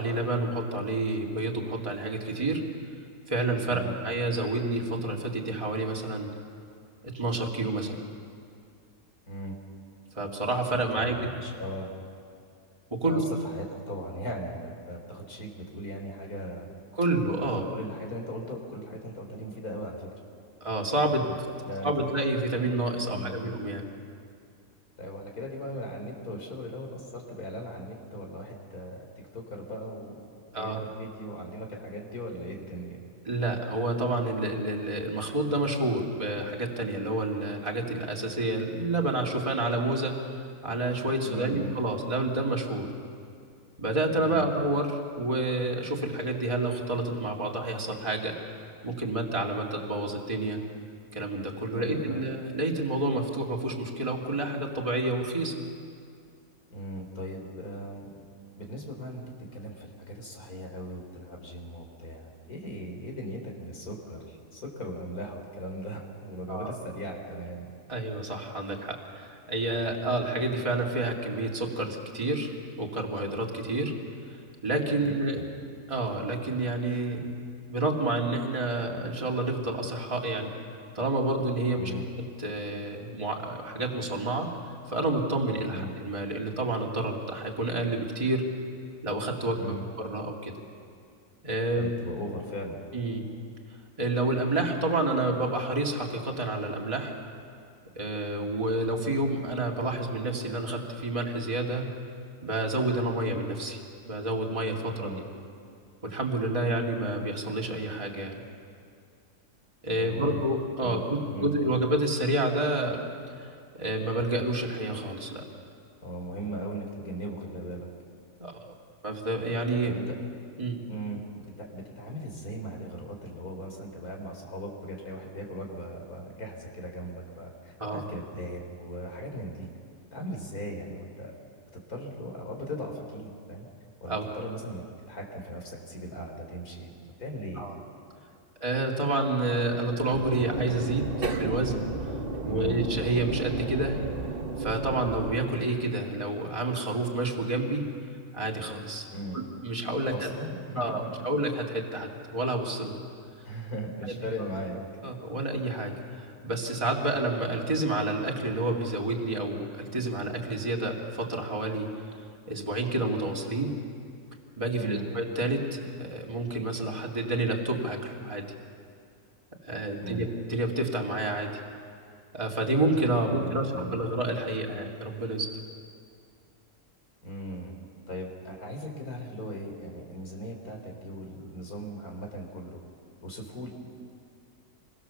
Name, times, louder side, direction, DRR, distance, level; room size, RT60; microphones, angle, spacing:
voice 1, 0.0-2.6 3.3-6.3 7.0-8.0 10.2-11.1 12.9-13.2 16.9-17.7 20.6-21.3 21.8-23.9 30.5-30.8 33.3-42.9 43.8-48.4 48.8-50.6 51.1-55.5 66.5-66.7 67.9-73.9 74.6-75.4 75.9-77.3 77.7-80.5 80.9-81.9 82.4-84.5 84.9-88.4 89.0-90.5 91.4-91.9 92.9-93.3 94.0-97.1 98.0-101.9 102.4-103.8 104.1-105.1 106.0-108.4 109.8-113.1 113.4-113.5 113.8-115.4 118.4-118.7 119.0-119.9 120.6-120.8 127.8-128.0 134.1-134.2 137.6-137.7 138.6-144.0 144.6-147.8 148.3-149.1 149.6-150.3 150.8-152.9 154.1-154.2 155.0-161.9 162.5-163.7 164.6-168.5 169.6-171.5 172.3-175.5, right 2 dB, 20° right, -1 dB, 2.4 m, -29 dB
voice 2, 9.3-9.6 10.7-11.9 13.0-16.7 17.4-20.1 21.3-21.4 21.6-22.1 23.1-23.4 25.0-29.1 29.3-30.2 30.5-33.0 41.2-41.7 44.2-44.5 51.7-52.3 56.7-58.2 58.6-59.2 59.5-67.6 75.0-75.5 81.8-82.0 85.7-85.9 89.5-89.9 91.8-92.8 105.0-105.2 110.0-110.5 110.8-111.0 111.3-111.5 116.0-117.9 119.8-120.2 120.9-121.2 121.6-129.7 130.1-131.3 131.7-133.7 134.0-137.7 142.4-142.8 149.1-149.4 150.1-151.3 153.4-154.8 164.8-165.0 170.0-170.3 173.2-174.0 177.2-177.8 178.1-182.8 183.2-183.7, equal, 75° left, 1 dB, 4.1 m, -38 dB
sound 1, 140.1-145.3, right 3 dB, 40° right, 1.5 m, -32 dB
27.0 x 22.5 x 7.1 m, 2.3 s
omnidirectional pair, 1.6 m